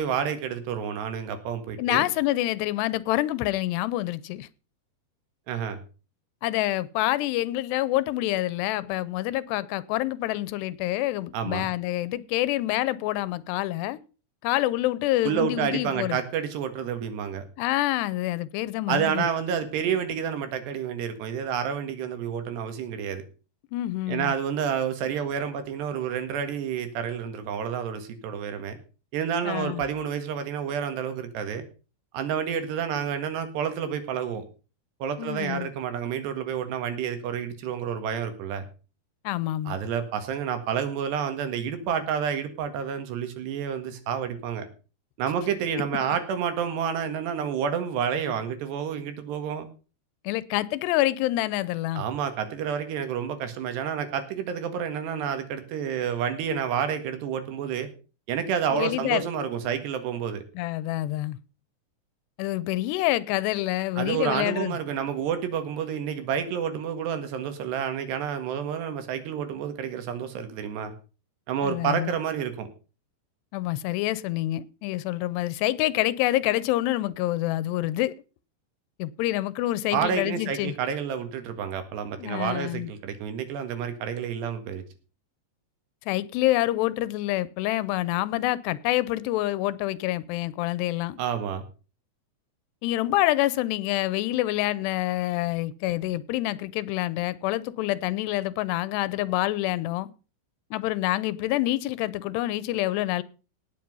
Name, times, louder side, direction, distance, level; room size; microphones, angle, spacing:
voice 1, 0.0-2.1 5.5-5.8 11.3-11.7 15.2-17.5 18.9-23.2 24.1-28.8 29.1-31.6 32.1-34.4 35.0-38.7 39.7-44.7 45.2-49.7 52.0-57.9 58.3-60.4 64.0-70.9 71.5-72.7 79.9-84.8 91.2-91.7, right 8 dB, 85° right, 3.9 m, -29 dB
voice 2, 1.8-4.5 6.4-14.0 14.4-16.2 17.6-19.3 23.7-24.3 29.4-29.8 35.2-35.7 39.2-39.8 50.2-52.0 58.7-59.2 60.6-61.4 62.4-64.8 71.6-72.2 73.5-78.1 79.0-80.7 82.2-82.9 86.1-91.2 92.8-100.1 100.7-103.2, left 16 dB, 90° left, 2.9 m, -27 dB
18.5 x 7.3 x 5.5 m
omnidirectional pair, 4.7 m